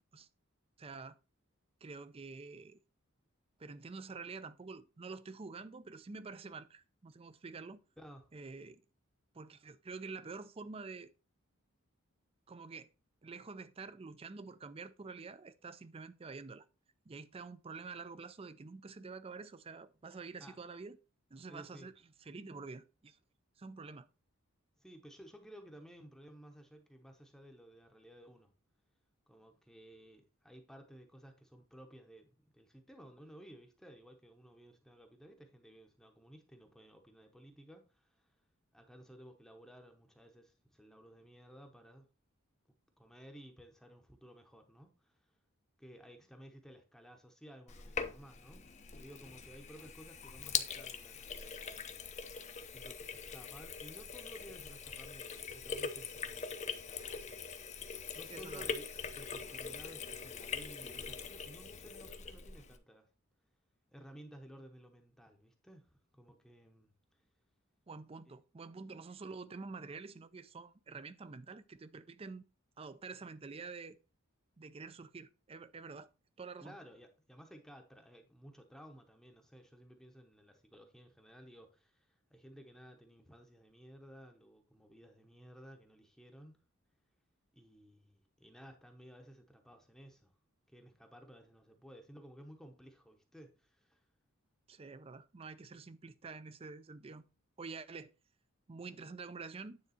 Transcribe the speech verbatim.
O sea, creo que... Pero entiendo esa realidad, tampoco no lo estoy jugando, pero sí me parece mal. No sé cómo explicarlo. Claro. Eh, porque creo, creo que es la peor forma de... Como que lejos de estar luchando por cambiar tu realidad, estás simplemente evadiéndola. Y ahí está un problema a largo plazo de que nunca se te va a acabar eso. O sea, vas a vivir así ah, toda la vida, entonces sí, vas a sí. ser infeliz de por vida. Y eso es un problema. Sí, pero yo, yo creo que también hay un problema más allá que más allá de lo de la realidad de uno. Como que hay parte de cosas que son propias de, del sistema donde uno vive, ¿viste? Al igual que uno vive en un sistema capitalista, hay gente que vive en un sistema comunista y no puede opinar de política. Acá nosotros tenemos que laburar, muchas veces es el laburo de mierda para comer y pensar en un futuro mejor, ¿no? Que hay, también existe la escalada social, un montón de cosas más, ¿no? Te digo como que hay propias cosas que van más allá de las que se escapan, y no todo tiene que escapar de no que solo hay oportunidades que son la vida, no, no, no tiene tantas herramientas del orden de lo mental, ¿viste? Como que... Buen punto, buen punto, no son solo temas materiales, sino que son herramientas mentales que te permiten adoptar esa mentalidad de, de querer surgir, es, es verdad, toda la razón. Claro, y, y además hay cada tra- mucho trauma también, no sé, yo siempre pienso en la psicología en general, digo, hay gente que nada, tiene infancias de mierda, luego como vidas de mierda que no eligieron, y, y nada, están medio a veces atrapados en eso, quieren escapar pero a veces no se puede, siento como que es muy complejo, ¿viste? Sí, es verdad, no hay que ser simplista en ese sentido. Oye, Ale, muy interesante la conversación.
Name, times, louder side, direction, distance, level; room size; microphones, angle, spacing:
voice 1, 0.8-1.2 1.8-2.8 3.6-7.8 8.3-8.8 9.3-11.1 12.5-12.9 13.2-16.7 17.1-21.0 21.3-21.9 22.3-23.2 23.6-24.1 58.3-58.8 67.9-72.4 72.8-74.0 74.6-76.1 76.4-76.8 94.7-97.2 97.6-98.1 98.7-99.8, right 4 dB, 25° right, 0.4 m, -48 dB
voice 2, 8.0-8.3 20.4-20.6 21.5-21.9 24.8-28.5 29.3-38.4 38.7-42.1 43.0-45.3 45.8-48.7 49.0-51.9 52.6-57.5 58.1-63.1 63.9-67.2 68.2-68.3 76.6-86.6 87.5-90.3 90.7-94.0, equal, ahead, 0.8 m, -56 dB
Sink (filling or washing), 47.7-62.8, left 6 dB, 35° left, 0.6 m, -42 dB
9.5 x 3.6 x 4.2 m
head